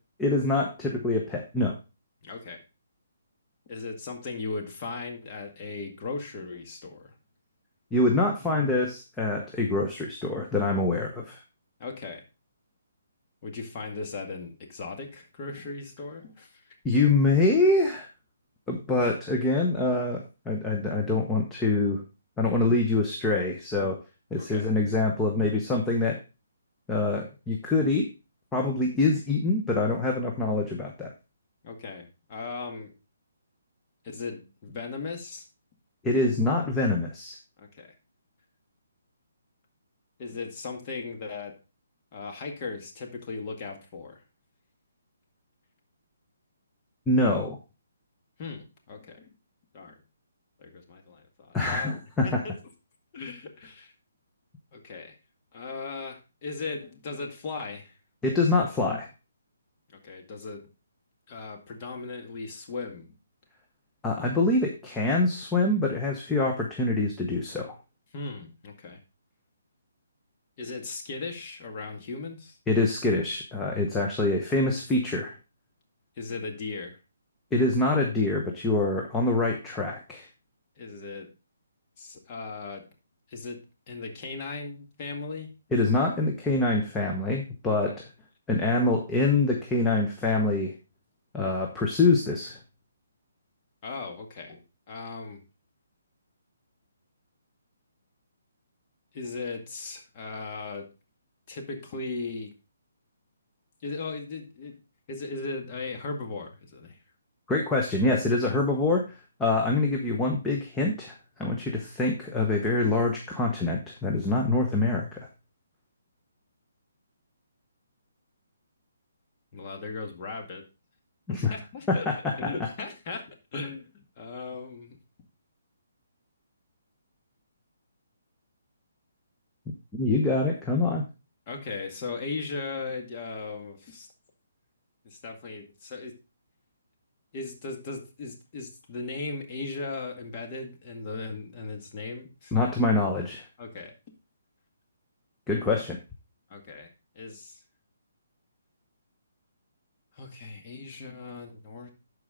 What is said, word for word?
It is not typically a pet. No. Okay. Is it something you would find at a grocery store? You would not find this at a grocery store that I'm aware of. Okay. Would you find this at an exotic grocery store? You may, but again, uh, I, I, I don't want to. I don't want to lead you astray. So this okay. is an example of maybe something that uh, you could eat, probably is eaten, but I don't have enough knowledge about that. Okay. Um, is it venomous? It is not venomous. Okay. Is it something that uh, hikers typically look out for? No. Hmm. Okay. Darn. There goes my line of thought. Okay. Uh, is it? Does it fly? It does not fly. Okay. Does it uh, predominantly swim? Uh, I believe it can swim, but it has few opportunities to do so. Hmm. Okay. Is it skittish around humans? It is skittish. Uh, it's actually a famous feature. Is it a deer? It is not a deer, but you are on the right track. Is it uh, is it in the canine family? It is not in the canine family, but an animal in the canine family uh, pursues this. Oh, okay. Um, is it uh, typically... Is it, oh, is it, is it, is it a herbivore? Is it a... Great question. Yes, it is a herbivore. Uh, I'm going to give you one big hint. I want you to think of a very large continent that is not North America. Well, there goes rabbit. um, you got it. Come on. Okay, so Asia, um, it's definitely so. It, is does does is is the name Asia embedded in the in, in its name? Not to my knowledge. Okay. Good question. Okay. Is okay Asia, North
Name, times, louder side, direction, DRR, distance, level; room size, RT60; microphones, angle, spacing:
voice 1, 0.2-1.8 7.9-11.4 16.8-18.1 18.7-22.0 22.4-24.0 24.3-26.2 26.9-28.1 28.5-31.1 36.0-37.4 47.1-47.6 51.5-52.4 58.2-59.1 64.0-67.8 72.7-75.3 77.5-80.3 85.7-88.1 88.5-90.7 91.3-92.6 107.5-109.0 109.4-111.1 111.4-115.2 121.9-122.5 129.9-131.0 142.5-143.4 145.5-146.0, left 2 dB, 10° left, 0 dB, 1.0 m, -25 dB
voice 2, 2.2-2.6 3.7-7.1 11.8-12.2 13.4-16.8 24.4-24.7 31.6-32.9 34.0-35.5 37.6-37.9 40.2-41.6 42.1-44.2 48.4-49.3 49.7-50.0 50.6-51.9 52.2-52.6 53.1-53.9 54.7-55.2 55.5-57.9 59.9-60.7 61.3-63.2 68.1-69.0 70.6-72.6 76.2-77.0 80.8-81.3 82.0-82.9 83.3-85.5 87.7-87.8 93.8-94.6 94.9-95.4 99.1-100.9 101.5-102.5 103.8-104.8 105.1-107.0 111.5-111.7 119.5-120.6 121.3-122.1 122.4-125.0 131.5-134.1 135.0-136.1 137.3-142.5 143.6-143.9 146.5-146.9 147.2-147.6 150.2-151.9, left 3 dB, 30° left, 2 dB, 1.9 m, -37 dB
12.0 x 4.8 x 3.7 m, 0.28 s
hypercardioid pair, 160°, 0 cm